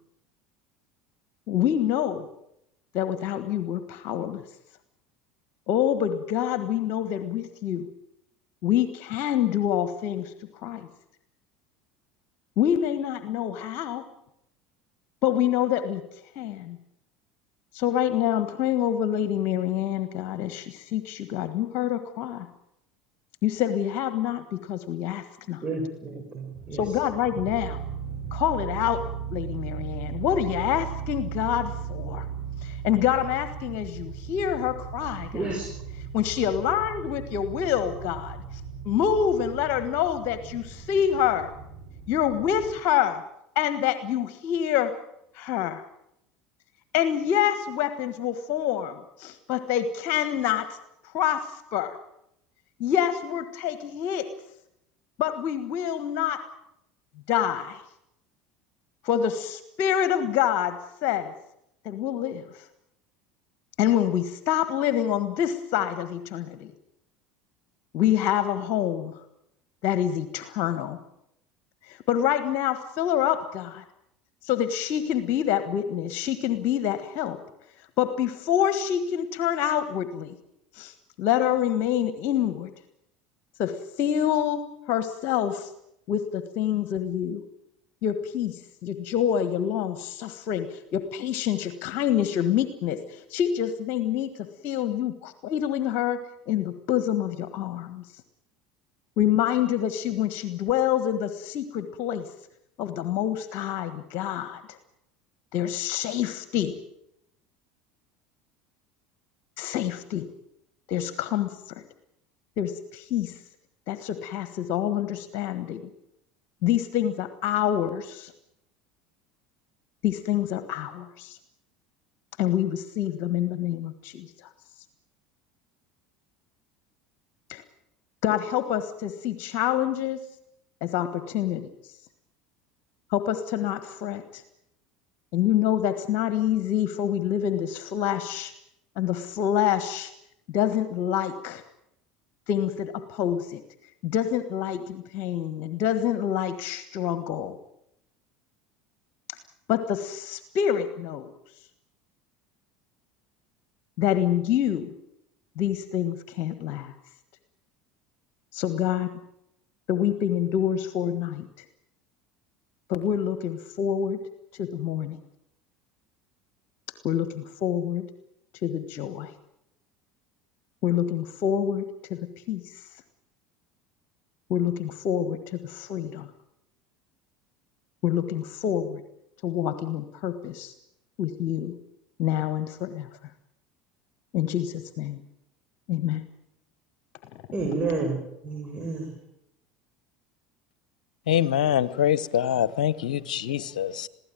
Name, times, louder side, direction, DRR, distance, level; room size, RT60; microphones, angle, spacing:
voice 1, 1.5-2.2 2.9-4.4 5.7-7.9 8.6-10.3 10.6-10.9 12.6-14.0 15.2-16.0 16.3-16.8 17.7-22.5 23.4-25.6 26.7-27.8 28.3-29.0 29.3-32.2 32.6-35.5 36.1-38.4 38.8-41.5 42.1-43.2 43.5-44.9 45.3-45.8 46.9-50.8 51.1-52.0 52.8-54.2 55.2-56.4 57.3-57.8 59.0-61.3 61.8-62.6 63.8-66.7 67.9-69.2 69.8-71.0 71.9-73.8 74.4-77.4 78.0-80.4 80.7-82.7 83.6-84.6 84.9-85.7 86.1-87.4 88.0-98.0 99.2-102.3 102.8-104.6 105.5-106.7 109.6-110.2 110.9-111.6 112.6-113.4 113.9-115.8 116.6-118.3 120.0-121.4 122.4-124.3 127.5-127.6 128.2-130.2 130.8-131.7 133.1-134.4 135.3-138.5 139.0-140.1 140.5-141.6 142.5-143.6 144.0-147.6 149.7-151.3 154.0-154.9 155.6-156.9 158.5-159.1 159.9-161.5 162.9-164.2 164.6-165.2 167.0-168.0 168.6-169.3 170.8-172.2 172.5-172.8 174.5-176.3 178.0-179.0 179.4-180.7 181.2-181.7 182.2-183.1 184.3-185.2 185.9-186.2, left 10 dB, 60° left, 10 dB, 1.5 m, -26 dB
voice 2, 25.6-26.8 35.3-35.6 187.5-189.1, right 3 dB, 25° right, 1 dB, 6.2 m, -30 dB
sound 1, 26.5-42.7, right 7 dB, 75° right, 7.4 m, -37 dB
voice 3, 191.3-194.1, left 10 dB, 80° left, 18 dB, 0.9 m, -24 dB
22.0 x 16.0 x 9.2 m, 0.81 s
hypercardioid pair, 80°, 4 cm